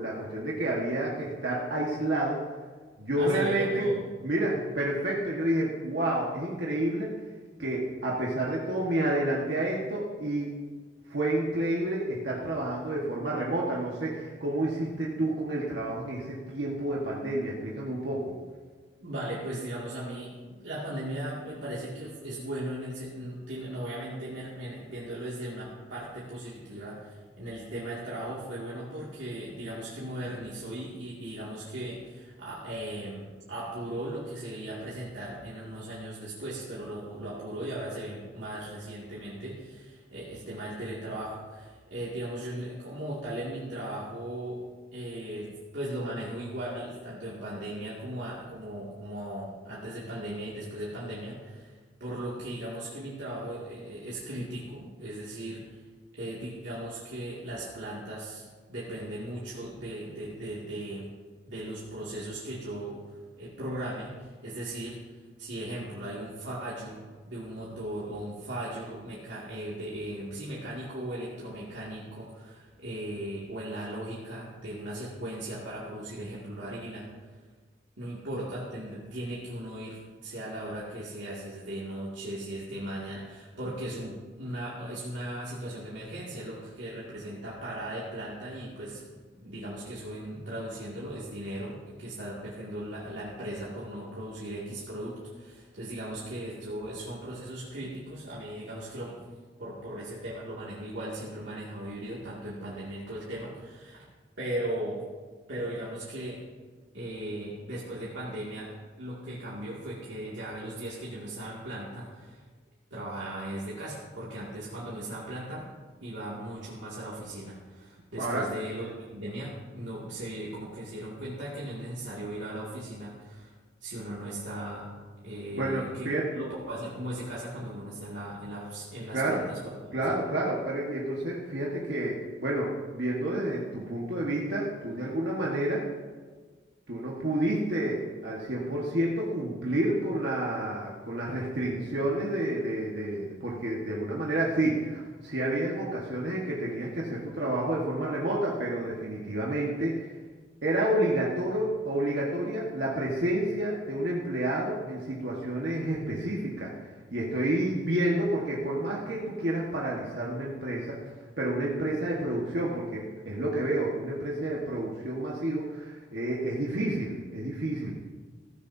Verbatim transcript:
La cuestión de que había que estar aislado, yo obviamente, mira, perfecto, yo dije, wow, es increíble que a pesar de todo me adelanté a esto y fue increíble estar trabajando de forma remota. No sé cómo hiciste tú con el trabajo en ese tiempo de pandemia, explícame un poco. Vale, pues digamos a mí la pandemia me parece que es bueno en el sen- tiene- obviamente me- me- viéndolo desde una parte positiva en el tema del trabajo fue bueno porque digamos que modernizó y, y digamos que a- eh, apuró lo que se iba a presentar en unos años después, pero lo, lo apuró y ahora se ve más recientemente eh, el tema del teletrabajo. Eh, digamos, yo en- como tal en mi trabajo, eh, pues lo manejo igual, tanto en pandemia como, a- como, como antes de pandemia y después de pandemia, por lo que digamos que mi trabajo eh, eh, es crítico, es decir, eh, digamos que las plantas dependen mucho de, de, de, de, de los procesos que yo eh, programe, es decir, si ejemplo hay un fallo de un motor o un fallo meca- eh, de, eh, sí, mecánico o electromecánico eh, o en la lógica de una secuencia para producir, ejemplo, la harina, no importa, ten- tiene que uno ir, sea la hora que sea, si es de noche, si es de mañana, porque es un- una, es una situación de emergencia, lo que representa parada de planta y pues digamos que eso en- traduciéndolo es dinero que está perdiendo la, la empresa por no producir X producto. Entonces digamos que eso es- son procesos críticos, a mí digamos que lo- por, por ese tema lo manejo igual, siempre he manejado híbrido, tanto en pandemia y todo el tema, pero, pero digamos que eh, después de pandemia lo que cambió fue que ya los días que yo no estaba en planta, trabajaba desde casa, porque antes cuando no estaba en planta iba mucho más a la oficina. Después Ahora, de lo de pandemia, no, se, como que se dieron cuenta que no es necesario ir a la oficina si uno no está, eh, bueno, que lo fíjate. puede hacer como desde casa cuando uno no está en la, en las, en las Claro, plantas, por ejemplo, claro, sí. claro, pero y entonces fíjate que, bueno, viendo desde tu punto de vista, tú de alguna manera, tú no pudiste al cien por ciento cumplir con la, con las restricciones de, de- de- porque de alguna manera sí, sí había ocasiones en que tenías que hacer tu trabajo de forma remota, pero definitivamente era obligatorio, obligatoria la presencia de un empleado en situaciones específicas. Y estoy viendo, porque por más que tú quieras paralizar una empresa, pero una empresa de producción, porque es lo que veo, una empresa de producción masiva, eh, es difícil, es difícil.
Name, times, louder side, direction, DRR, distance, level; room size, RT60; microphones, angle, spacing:
voice 1, 0.0-2.4 3.0-3.9 4.2-7.1 7.6-10.6 11.1-18.3 118.2-118.4 125.5-126.3 129.1-129.4 129.9-135.8 136.9-150.1 150.6-156.7 157.1-161.0 161.4-167.9, right 1 dB, 70° right, -4 dB, 1.5 m, -29 dB
voice 2, 3.2-4.0 19.0-44.6 44.9-51.7 52.0-55.8 56.1-61.1 61.4-65.0 65.4-67.0 67.3-77.1 78.0-89.0 89.4-99.2 99.6-104.0 104.4-105.0 105.5-106.4 106.9-108.7 109.0-112.4 112.9-115.7 116.0-123.5 123.8-124.9 125.2-130.1, right 1 dB, 90° right, -7 dB, 2.3 m, -37 dB
15.5 x 15.0 x 2.8 m, 1.4 s
head